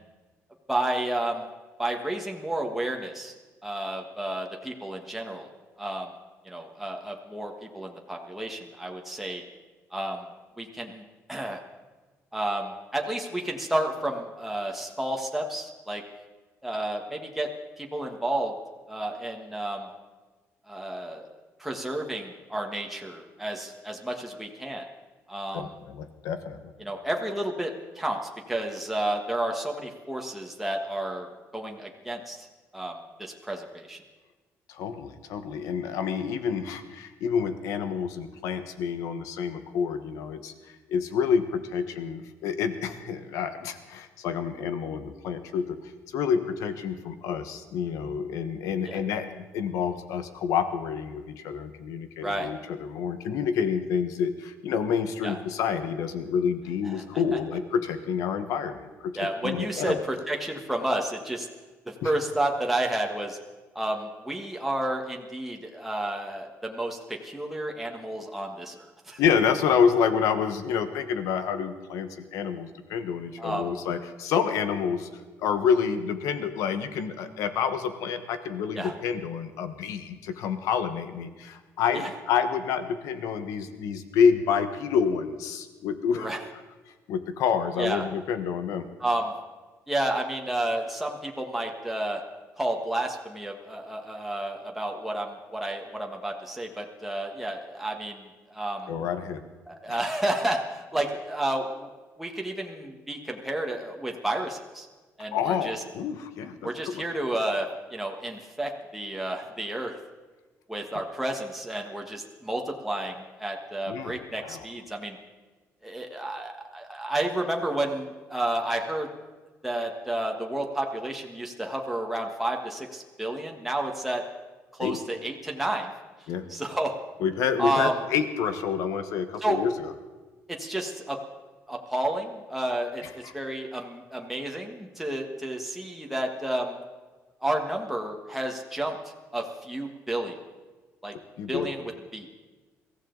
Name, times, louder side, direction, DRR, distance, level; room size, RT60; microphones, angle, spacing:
voice 1, 0.7-1.5 1.8-3.3 3.6-5.5 5.8-6.1 6.4-9.4 9.9-10.3 10.6-11.6 12.3-16.0 16.6-17.5 17.8-18.5 18.9-19.9 20.7-21.2 21.6-24.9 25.3-25.7 26.8-28.2 28.5-32.5 32.7-32.9 33.2-34.0 48.9-49.0 52.2-52.5 55.2-55.4 56.9-57.2 59.1-61.5 61.9-63.4 63.7-68.7 69.0-69.2 73.4-73.7 78.7-78.9 81.9-82.1 86.1-86.4 87.8-88.0 89.0-89.3 89.9-92.2 92.6-98.9 99.7-101.9 102.2-104.9 105.2-105.8 106.6-109.9 110.7-115.2 115.8-119.1 119.6-124.2 124.8-125.9 126.5-127.0 127.6-128.0 129.4-129.6 130.5-131.2 131.7-136.8 137.4-139.0 139.3-140.4 141.0-141.1 141.5-141.8 142.1-142.4, right 1 dB, 5° right, 1 dB, 1.5 m, -31 dB
voice 2, 25.5-26.7 34.7-40.5 40.9-45.8 46.1-60.0 62.0-62.1 69.2-75.1 75.4-86.3 87.1-88.9 98.9-99.4 105.3-107.1 113.9-114.6 124.8-125.0 126.3-126.5 127.2-129.9 133.0-133.3 141.4-141.7, left 7 dB, 85° left, 9 dB, 1.3 m, -28 dB
22.5 x 15.0 x 4.0 m, 1.3 s
cardioid pair, 105°, 5 cm